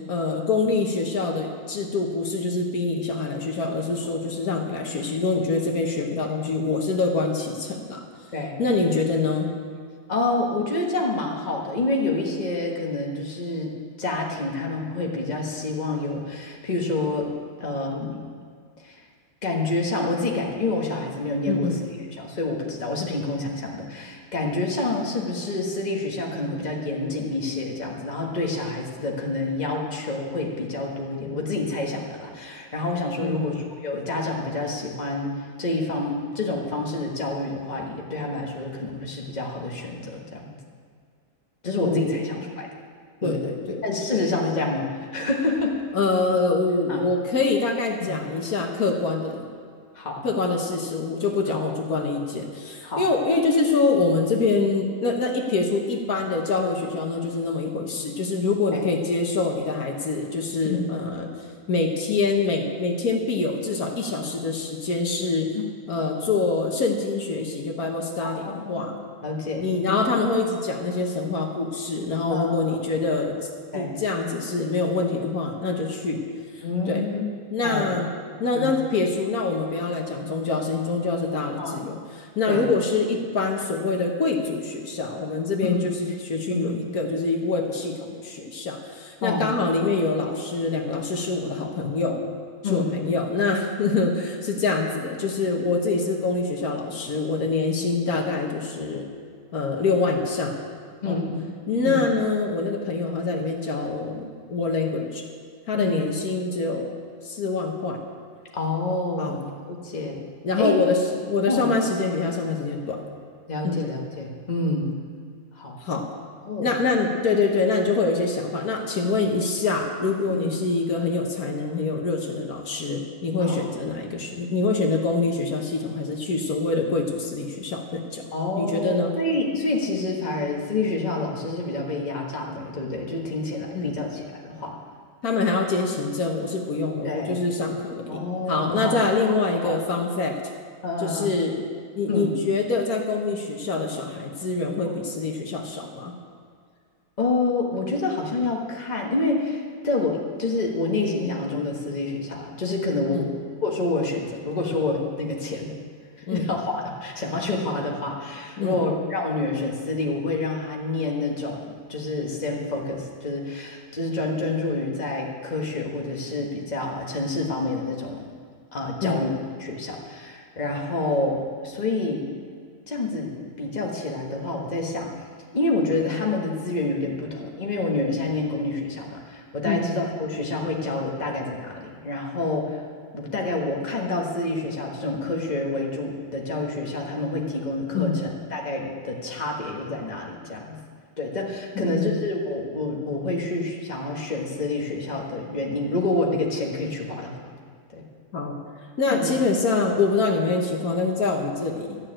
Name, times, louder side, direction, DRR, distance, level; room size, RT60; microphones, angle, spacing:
voice 1, 0.1-8.0 8.6-9.5 21.5-21.8 33.2-33.6 41.8-42.3 43.2-43.8 44.1-44.4 45.9-49.5 50.2-61.3 61.7-65.5 65.9-68.9 69.6-73.3 73.7-76.2 76.5-77.0 77.5-78.1 78.4-82.0 82.4-85.9 86.2-92.2 92.7-99.0 99.5-100.5 101.0-101.2 101.7-105.2 105.7-106.9 107.2-108.0 109.2-109.4 110.4-111.0 111.3-113.0 113.6-113.8 115.8-116.0 116.6-128.2 128.6-129.1 133.7-133.9 135.2-140.3 141.0-141.7 142.0-146.1 153.1-153.2 156.3-156.4 158.6-158.8 169.0-169.2 179.6-179.8 187.9-188.2 191.7-192.2 198.3-198.5 199.0-202.0, left 3 dB, 75° left, 2 dB, 1.6 m, -25 dB
voice 2, 8.3-8.9 10.1-18.2 18.8-19.0 19.4-21.8 22.2-40.6 41.6-42.7 43.2-43.4 43.8-45.8 46.9-47.1 48.0-48.1 49.9-50.2 51.5-51.7 52.8-53.0 58.7-58.8 60.6-60.9 65.5-65.6 68.2-68.9 69.2-70.0 72.3-72.8 73.7-74.0 76.6-77.2 77.6-77.9 78.5-78.8 81.6-81.8 82.5-82.7 85.6-85.9 86.5-86.7 89.2-89.5 92.6-93.0 101.0-101.4 101.8-102.0 105.7-106.0 108.5-110.2 110.6-110.8 111.5-111.7 113.5-114.9 115.5-115.8 116.4-116.8 120.3-120.5 123.4-123.7 128.3-134.8 137.0-137.3 138.1-139.0 139.3-139.4 139.6-139.7 140.8-141.3 142.1-142.3 147.2-153.3 153.6-155.8 156.2-168.3 168.7-172.3 172.9-175.1 175.5-182.8 183.1-190.8 191.2-197.5 197.9-198.1 199.1-199.4, left 2 dB, 30° left, 0 dB, 1.5 m, -28 dB
13.0 x 6.7 x 8.8 m, 2.1 s
omnidirectional pair, 1.6 m